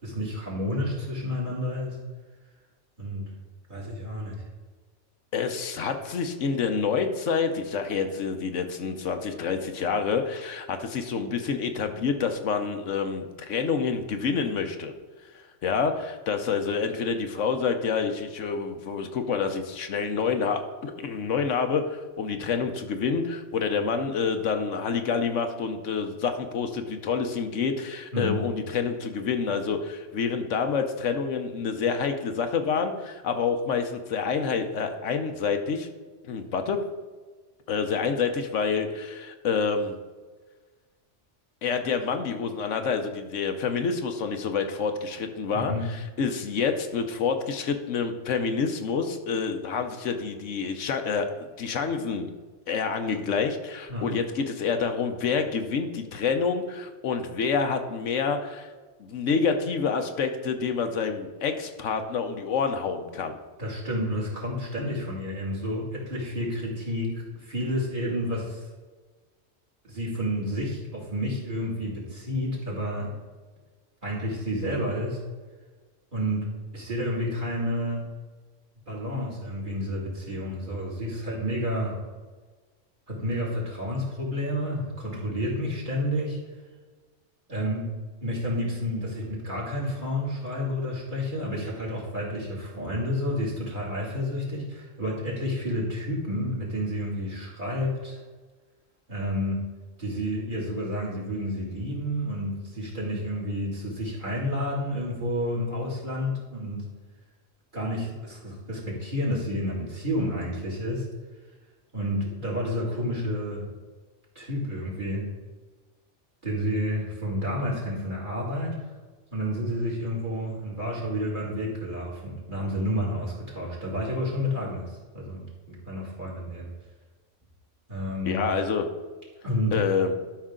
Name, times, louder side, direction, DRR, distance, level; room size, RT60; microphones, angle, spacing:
voice 1, 0.0-2.0 3.0-3.3 3.7-4.4 28.1-28.4 45.5-45.9 53.9-54.1 63.6-68.7 69.8-73.1 74.0-75.2 76.1-78.1 78.9-82.0 83.1-86.4 87.5-87.9 88.2-98.2 99.1-99.7 100.0-106.9 107.7-111.1 111.9-113.7 114.3-115.3 116.4-118.8 119.3-126.7 127.9-128.4 129.4-129.8, equal, 40° right, -5 dB, 2.7 m, -30 dB
voice 2, 5.3-14.9 15.3-35.9 36.3-36.8 37.7-40.0 41.6-45.7 46.2-51.3 51.6-52.3 52.7-58.7 59.0-63.4 128.2-128.9 129.7-130.1, left 5 dB, 80° left, 6 dB, 1.2 m, -28 dB
12.0 x 5.8 x 3.8 m, 1.4 s
omnidirectional pair, 1.3 m